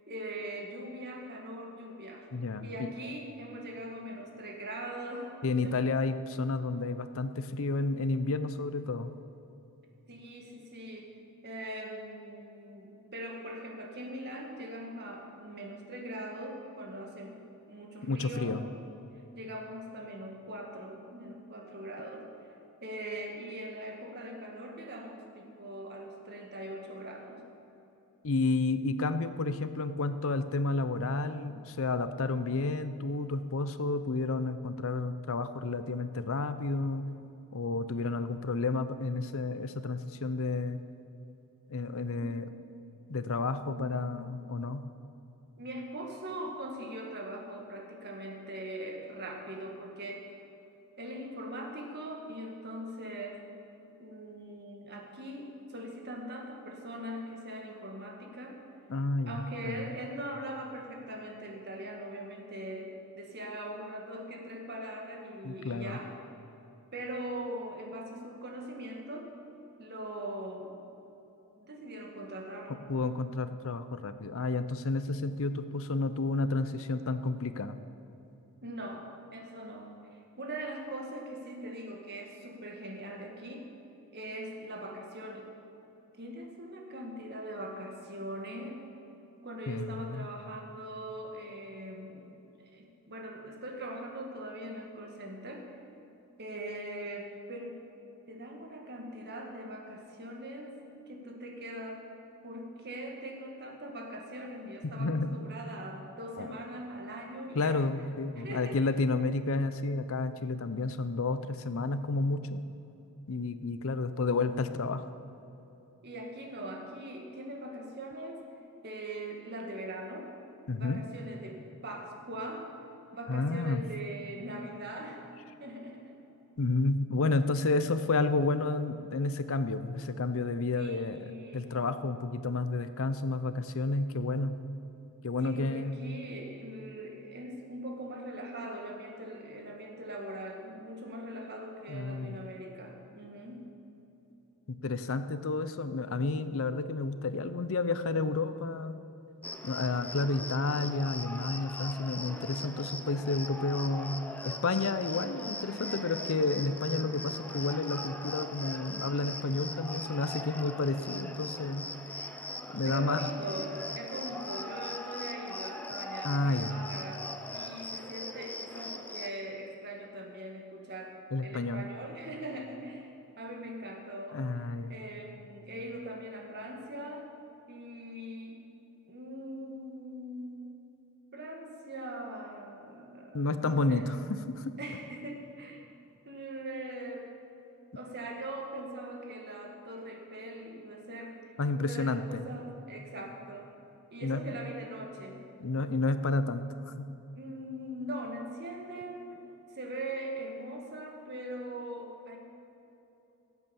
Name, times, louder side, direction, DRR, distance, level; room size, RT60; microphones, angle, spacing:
voice 1, 0.1-2.3 2.6-5.3 5.6-5.8 10.1-18.7 19.3-22.3 22.8-27.4 42.1-42.8 43.7-44.5 45.6-50.3 51.0-53.5 54.0-58.6 59.3-66.1 66.9-69.3 69.8-70.9 71.6-72.9 78.6-83.7 84.1-85.5 86.2-88.9 89.4-95.8 96.4-97.9 98.3-100.7 101.1-102.1 102.4-107.8 108.4-108.8 116.0-118.4 118.8-120.3 120.8-122.7 123.1-125.2 125.6-126.1 130.7-131.6 135.4-143.7 162.8-171.2 171.4-173.1 173.4-174.4 174.9-177.3 177.7-178.6 179.1-180.7 181.3-184.2 184.8-185.8 186.3-187.4 188.0-193.8 194.1-195.4 197.3-199.4 199.7-202.4, right 1 dB, 45° right, 1 dB, 2.0 m, -41 dB
voice 2, 2.3-2.9 5.4-9.1 18.0-18.6 28.2-37.0 37.5-40.8 41.7-42.5 43.1-44.8 58.9-59.8 65.4-66.0 72.9-77.8 89.7-90.3 104.8-105.3 106.4-106.5 107.5-112.6 113.3-115.1 120.7-121.0 123.3-123.8 126.6-134.6 135.2-136.0 141.9-142.5 144.8-149.0 149.6-154.2 154.4-161.9 162.7-163.2 166.2-166.8 171.3-171.8 174.3-175.0 183.3-184.7 191.6-192.4 194.2-194.4 195.6-197.1, left 3 dB, 65° left, 11 dB, 0.6 m, -31 dB
Cricket, 149.4-169.3, left 2 dB, 5° left, 0.6 m, -40 dB
16.5 x 8.2 x 7.1 m, 2.9 s
head